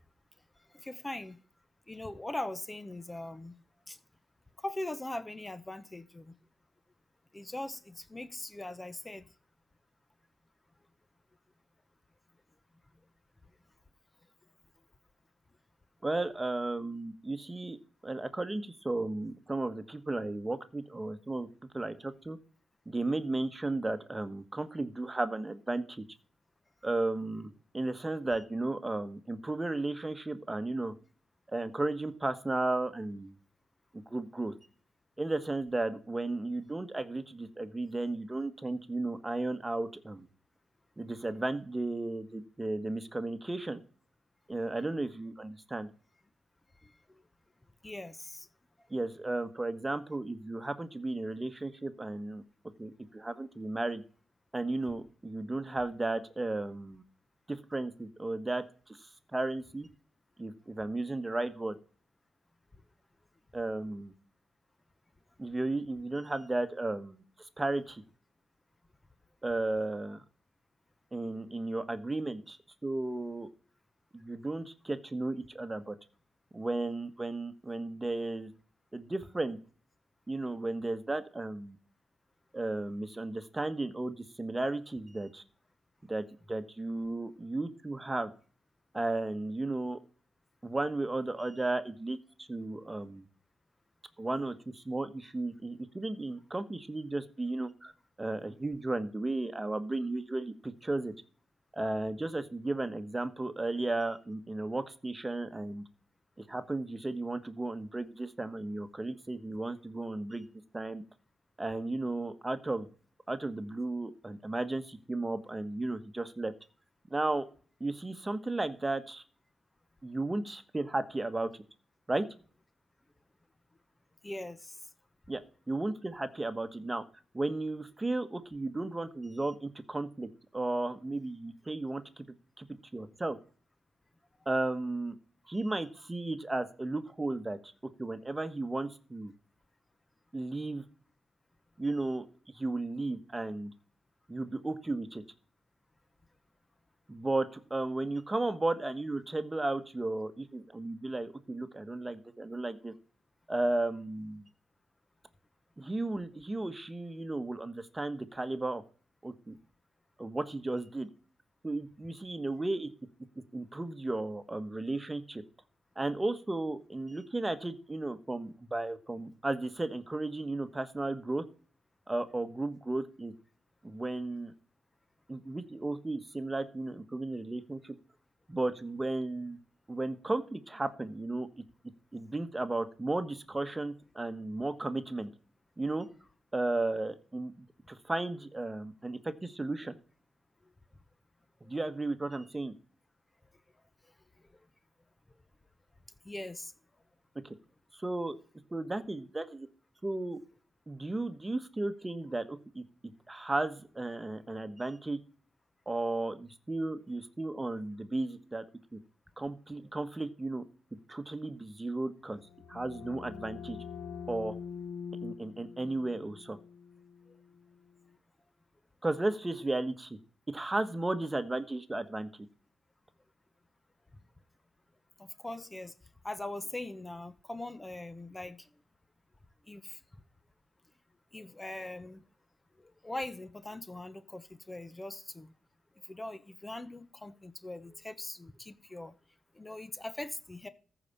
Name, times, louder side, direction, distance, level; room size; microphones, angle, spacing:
voice 1, 0.7-1.4 1.9-3.5 3.9-4.0 4.6-6.3 7.3-9.2 46.8-46.9 47.8-48.5 124.2-124.8 196.2-196.7 225.4-225.9 226.2-228.7 229.7-230.0 231.3-232.2 232.8-235.5 236.1-239.1 239.6-240.7, left 1 dB, 20° left, 1.0 m, -41 dB
voice 2, 16.0-17.8 18.0-21.5 21.7-22.4 22.9-26.0 26.8-30.9 31.5-33.3 34.1-34.5 35.2-40.3 41.0-43.8 44.5-45.9 48.9-52.4 52.8-54.0 54.5-57.0 57.5-59.9 60.4-61.8 63.5-64.1 65.4-68.0 69.4-70.2 71.1-72.6 72.8-73.5 74.1-75.9 76.5-78.5 78.9-79.6 80.3-81.8 82.5-85.4 86.1-88.3 88.9-90.0 90.6-93.2 94.2-97.9 98.2-101.1 101.7-105.8 106.5-110.5 110.7-111.0 111.6-112.9 113.3-116.5 117.1-117.5 117.8-119.2 120.0-121.5 122.1-122.3 125.3-125.4 125.7-127.0 127.3-132.2 132.6-132.7 132.9-133.4 134.4-135.1 135.5-137.7 138.0-139.3 140.3-140.8 141.8-142.3 142.5-143.7 144.3-145.2 147.1-152.9 153.5-154.5 155.8-158.8 159.2-159.6 160.2-161.1 161.6-162.9 163.5-165.4 165.9-171.4 172.1-173.3 173.8-174.5 175.3-178.0 178.5-179.6 179.9-181.6 182.1-185.3 185.8-186.1 186.5-187.5 187.9-189.9 191.6-192.7 197.4-197.5 197.9-198.4 198.7-199.7 200.0-200.4 200.9-202.8 203.3-205.2 205.9-208.6 208.9-209.0 209.4-210.6 211.1-212.4 212.7-213.8 214.3-214.5 215.2-216.6 219.0-220.2 220.5-222.3, right 2 dB, 25° right, 1.3 m, -34 dB
sound 1, 212.2-217.8, left 7 dB, 85° left, 0.9 m, -44 dB
14.5 x 5.0 x 7.1 m
supercardioid pair, 50°, 0 cm